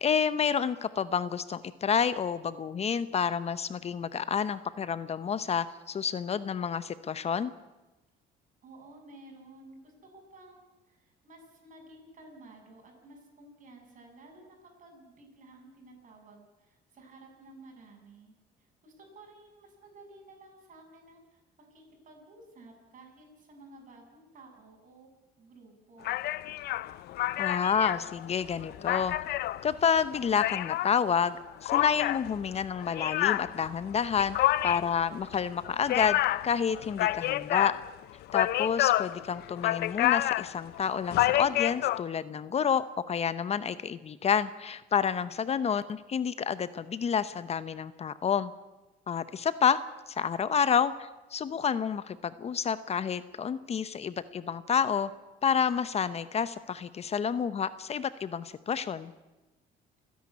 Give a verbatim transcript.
Eh, mayroon ka pa bang gustong i-try o baguhin para mas maging magaan ang pakiramdam mo sa susunod na mga sitwasyon? Oo, meron. Gusto ko pang mas maging kalmado at mas kumpiyansa lalo na kapag bigla ang tinatawag sa harap ng marami. Gusto ko rin mas madali na lang sa akin ang pakikipag-usap kahit sa mga bagong tao o grupo. Mande al niño, mande a la niña. Ah, sige, ganito. Marcha cero. Kapag bigla kang Reina, natawag, sanayin mong Oscar, huminga ng malalim Lima, at dahan-dahan Picones, para makalma ka agad Cenas, kahit hindi ka handa. galletas, Tapos, pwede cuernitos, kang tumingin muna sa mantecadas, isang tao lang sa pay de audience queso. tulad ng guro o kaya naman ay kaibigan para nang sa ganon, hindi ka agad mabigla sa dami ng tao. At isa pa, sa araw-araw, subukan mong makipag-usap kahit kaunti sa iba't ibang tao para masanay ka sa pakikisalamuha sa iba't ibang sitwasyon.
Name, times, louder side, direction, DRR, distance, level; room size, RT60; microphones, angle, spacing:
voice 1, 0.0-7.5 27.4-29.2 29.6-34.4 34.6-37.7 38.3-48.5 49.1-49.8 50.1-55.1 55.4-59.1, left 7 dB, 40° left, 15 dB, 0.8 m, -29 dB
voice 2, 8.6-21.4 21.7-25.1 25.4-26.2, right 2 dB, 50° right, 1 dB, 7.6 m, -53 dB
sound 1, 26.0-31.0 31.6-42.0, left 15 dB, 75° left, 0.7 m, -29 dB
29.5 x 10.5 x 9.7 m, 1.1 s
cardioid pair, 110°, 17 cm